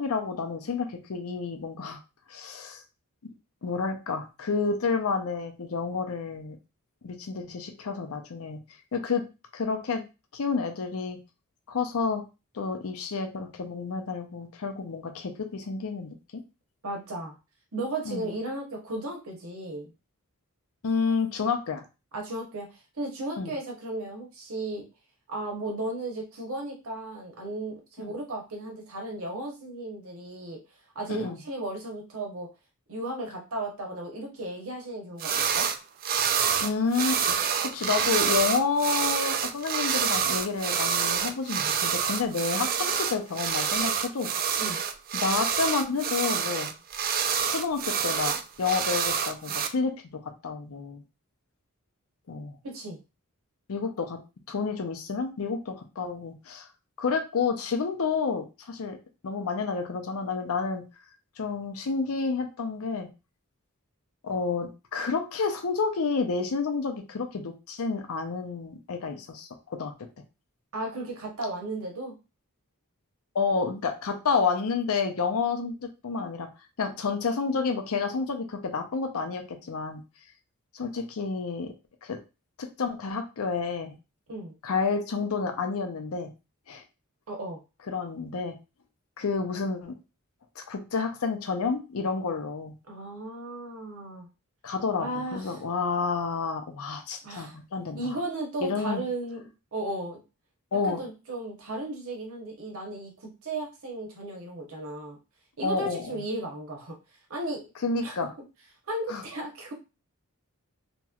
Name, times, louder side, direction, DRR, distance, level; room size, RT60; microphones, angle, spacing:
voice 1, 0.0-2.0 2.3-2.8 3.6-6.6 7.0-8.6 8.9-9.2 9.5-10.0 10.3-11.2 11.7-12.2 12.5-16.1 18.1-18.3 20.8-21.8 23.4-23.5 31.1-31.4 36.6-44.3 45.1-46.7 47.5-51.0 52.3-52.6 53.7-54.2 54.5-56.7 57.0-59.0 59.2-60.8 61.4-63.1 64.2-69.9 73.3-76.5 76.8-80.0 80.7-81.7 82.0-82.2 82.6-83.9 84.6-86.3 86.7-86.8 87.9-88.6 89.2-89.9 90.6-92.7 94.6-98.1 98.6-99.0 100.7-101.0 105.6-106.2 107.8-108.3 109.1-109.2, left 5 dB, 65° left, 6 dB, 0.5 m, -30 dB
voice 2, 16.8-17.4 17.7-19.9 22.1-24.8 25.3-30.6 30.9-32.5 32.9-35.7 44.6-44.8 52.6-53.0 70.7-72.1 84.3-84.6 87.3-87.6 92.9-94.3 95.0-95.6 97.2-97.5 97.9-99.4 99.7-100.2 100.8-105.2 105.6-106.9 107.3-107.6 108.0-108.1 108.9-109.7, right 2 dB, 65° right, 1 dB, 1.0 m, -35 dB
sound 1, 35.2-35.8 36.0-49.7, right 7 dB, 40° right, 0.3 m, -27 dB
3.0 x 2.9 x 2.3 m, 0.29 s
head